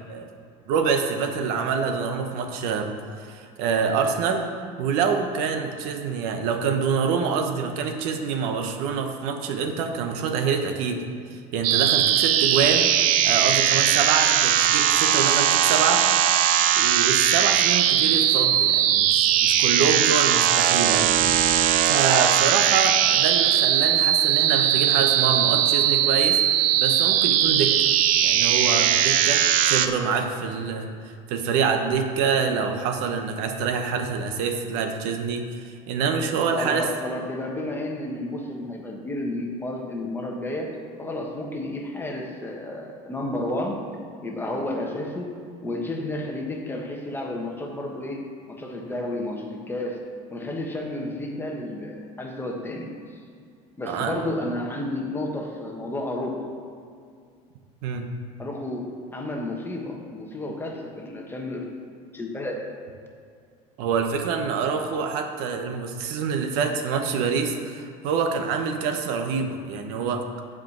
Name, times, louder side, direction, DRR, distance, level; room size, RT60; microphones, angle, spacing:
voice 1, 0.7-2.9 3.2-4.5 4.8-11.0 11.3-12.9 13.2-16.0 16.7-21.1 21.9-26.4 26.8-27.7 28.2-30.9 31.3-36.9 53.9-54.2 57.8-58.1 63.8-70.2, right 6 dB, 80° right, 5 dB, 1.0 m, -26 dB
sound 1, 11.6-29.9, right 10 dB, 60° right, 0.5 m, -20 dB
voice 2, 36.5-43.9 44.2-50.0 50.3-53.2 53.8-56.5 58.4-61.6 62.1-62.6, left 1 dB, 15° left, 0 dB, 1.2 m, -31 dB
7.7 x 4.9 x 7.2 m, 2.3 s
cardioid pair, 135°, 17 cm